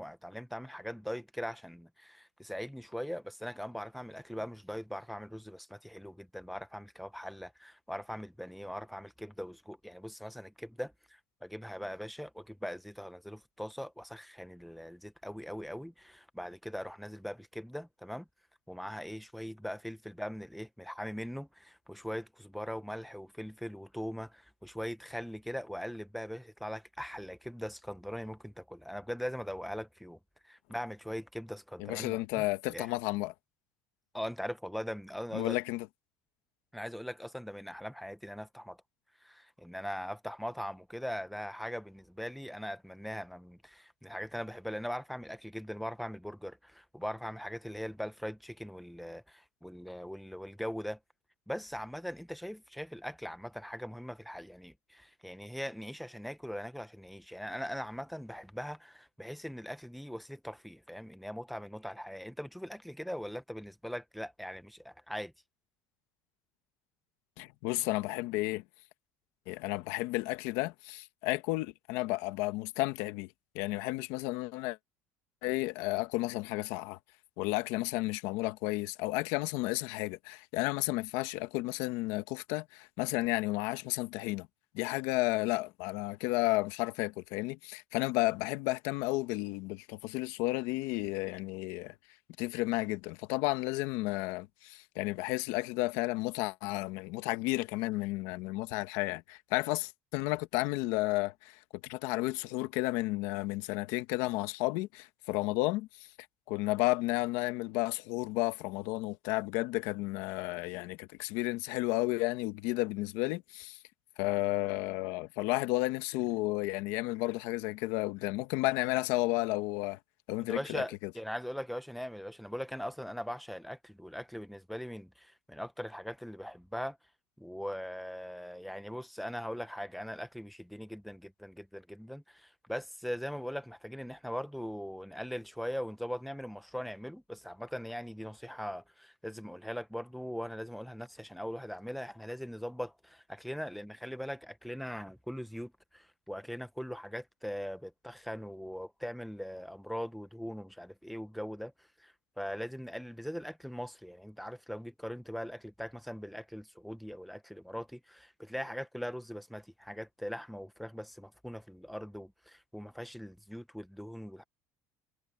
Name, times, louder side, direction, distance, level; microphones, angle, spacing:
voice 1, 0.0-18.2 18.7-30.2 30.4-32.9 34.1-35.6 36.7-38.8 39.2-51.0 51.5-65.3 120.5-127.0 127.4-151.7 152.0-164.4, equal, ahead, 0.8 m, -41 dB
voice 2, 31.8-33.3 35.3-35.9 67.4-68.6 69.5-73.3 73.5-74.8 75.4-77.0 77.4-84.5 84.7-91.9 92.4-106.1 106.5-113.8 114.2-120.0 120.3-120.8, left 20 dB, 75° left, 1.1 m, -32 dB
cardioid pair, 165°, 5 cm